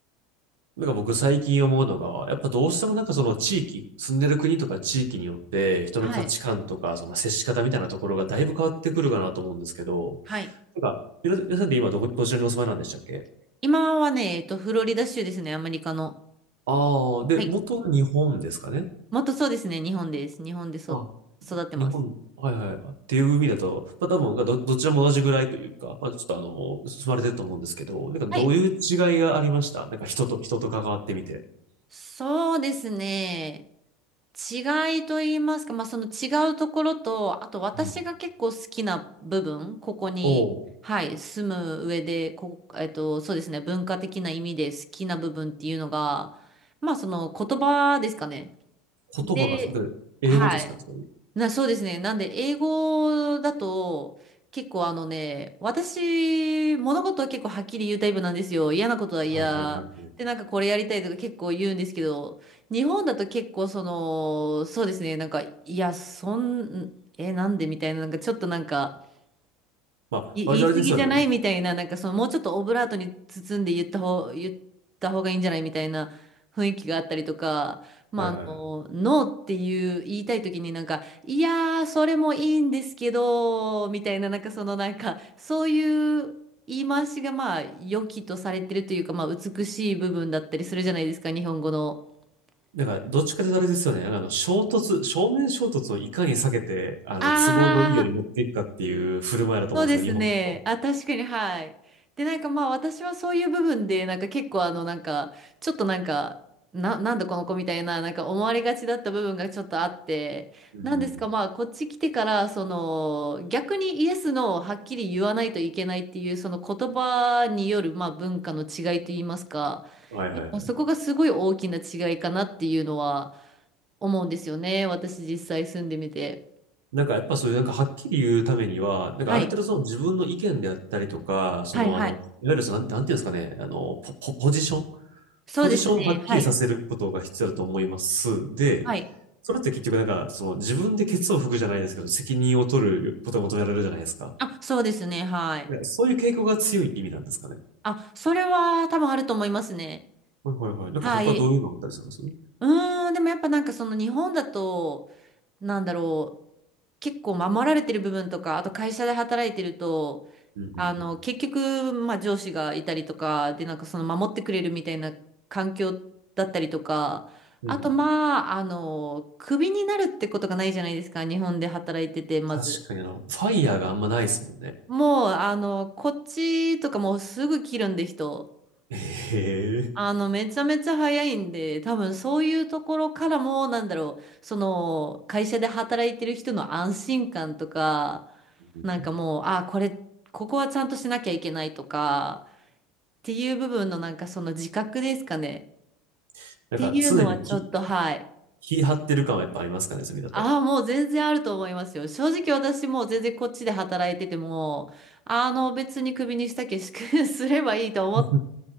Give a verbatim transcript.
なんか僕最近思うのが、やっぱどうしてもなんかその地域、住んでる国とか地域によって人の価はい。値観とかその接し方みたいなところがだいぶ変わってくるかなと思うんですけど、はい。なんか、皆皆さんで今どこ、どちらにお住まいなんでしたっけ？今はね、えっと、フロリダ州ですね、アメリカの。ああー、で、はい。元日本ですかね。元そうですね、日本です。日本でそ、あ、育ってます。日本、はいはい。っていう意味だと、まあ、多分ど、どちらも同じぐらいというか、まあ、ちょっとあの、住まれてると思うんですけど、なんかはい。どういう違いがありました？なんか人と、人と関わってみて。そうですね。違いと言いますか、まあ、その違うところと、あとうん。私が結構好きな部分、ここおに、お。はい、住む上で、こ、えっと、そうですね、文化的な意味で好きな部分っていうのが、まあ、その言葉ですかね。言葉が、で、英語ですか？はい。な、そうですね。なんで、英語だと、結構あのね、私、物事は結構はっきり言うタイプなんですよ。嫌なことははいはいはいは嫌。い。で、なんかこれやりたいとか結構言うんですけど、日本だと結構その、そうですね。なんか、いや、そん、え、なんでみたいな、なんかちょっとなんか、まあ、い言割とあれい過ぎじゃないですよね。みたいな、なんかその、もうちょっとオブラートに包んで言った方、言った方がいいんじゃないみたいな雰囲気があったりとか、まあ、あはいはいはい。の、ノーっていう言いたいときになんか、いやー、それもいいんですけど、みたいな、なんかそのなんか、そういう言い回しがまあ、良きとされてるというか、まあ、美しい部分だったりするじゃないですか、日本語の。だから、どっちかというとあれですよね。あの、衝突、正面衝突をいかに避けて、あの、都合のいいように持っていくかっていう振る舞いだと思うんですよ、日そうですね。本だと。あ、確かに、はい。で、なんかまあ私はそういう部分で、なんか結構あの、なんか、ちょっとなんか、な、なんだこの子みたいな、なんか思われがちだった部分がちょっとあって、うなんですか、ん。まあこっち来てから、その、逆にイエスのはっきり言わないといけないっていう、その言葉による、まあ文化の違いといいますか、はいはいやっぱそこはい。がすごい大きな違いかなっていうのは思うんですよね。私実際住んでみて。なんかやっぱそういうなんかはっきり言うためには、なんかある程度はい。その自分の意見であったりとか、そのあの、はいはい。いわゆるそのなんてなんていうんですかね、あの、ポ、ポポジションそうポジションをはですね。っきりさはい。せることが必要だと思います。で、はい。それって結局なんか、その自分でケツを拭くじゃないですけど、責任を取ることが求められるじゃないですか。あ、そうですね。はい。ねそういう傾向が強い意味なんですかね。あ、それは多分あると思いますね。はいはいはい。なんか他どういうはい。のあったりするんですうーん、でもやっぱなんかその日本だと、なんだろう、結構守られてる部分とか、あと会社で働いてると、うんうんうん。あの、結局、まあ上司がいたりとか、で、なんかその守ってくれるみたいな環境だったりとか、あとうんうん。まあ、あの、クビになるってことがないじゃないですか、日本で働いてて、まず。確かにあの、ファイヤーがあんまないですもんね。もう、あの、こっちとかもうすぐ切るんで人。へえ。あの、めちゃめちゃ早いんで、多分そういうところからも、なんだろう、その、会社で働いてる人の安心感とか、なんかもう、あ、これ、ここはちゃんとしなきゃいけないとか、っていう部分のなんかその自覚ですかね。ってなんかいうのは常に気、ちょっと、はい。気張ってる感はやっぱありますかね、それだと。ああ、もう全然あると思いますよ。正直私も全然こっちで働いてても、あの別にクビにしたけしすればいいと思っ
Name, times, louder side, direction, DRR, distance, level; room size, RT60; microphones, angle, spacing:
voice 1, 0.8-10.3 10.8-10.9 11.2-13.2 16.7-18.9 20.9-21.1 21.5-22.1 22.4-31.4 37.8-37.9 40.2-40.7 49.1-49.9 50.2-50.6 50.9-51.0 59.3-60.1 70.1-71.1 78.2-78.6 92.7-100.2 100.4-100.5 110.7-111.1 120.1-120.5 126.9-132.1 132.4-134.8 135.6-138.8 139.4-144.3 145.7-147.6 150.4-152.3 160.6-160.9 167.6-167.7 172.5-174.7 178.9-179.9 188.7-189.1 196.3-197.6 198.6-200.4 208.1-208.4, right 3 dB, 90° right, 10 dB, 1.0 m, -25 dB
voice 2, 13.6-16.1 17.4-17.5 19.1-21.0 21.5-21.9 28.3-28.5 31.9-33.6 34.4-40.4 40.9-46.3 46.8-48.5 49.2-49.7 50.3-50.7 51.4-54.1 54.5-59.8 60.2-66.9 67.2-68.9 70.4-74.5 75.0-76.2 76.6-86.3 86.7-92.0 97.2-98.1 99.7-101.7 102.2-106.3 106.7-120.0 120.5-123.3 124.0-126.4 129.3-129.5 131.7-132.1 135.5-136.4 138.9-139.0 144.4-145.7 147.8-150.0 151.0-151.4 152.6-155.0 155.6-156.3 157.0-160.2 160.8-165.1 165.5-166.0 166.4-167.2 167.7-172.8 174.9-178.4 180.0-188.2 188.8-189.9 190.3-192.4 193.2-195.6 196.8-198.2 200.3-208.3, right 2 dB, 25° right, 12 dB, 0.9 m, -26 dB
19.5 x 6.7 x 3.0 m, 0.81 s
supercardioid pair, 105°, 0 cm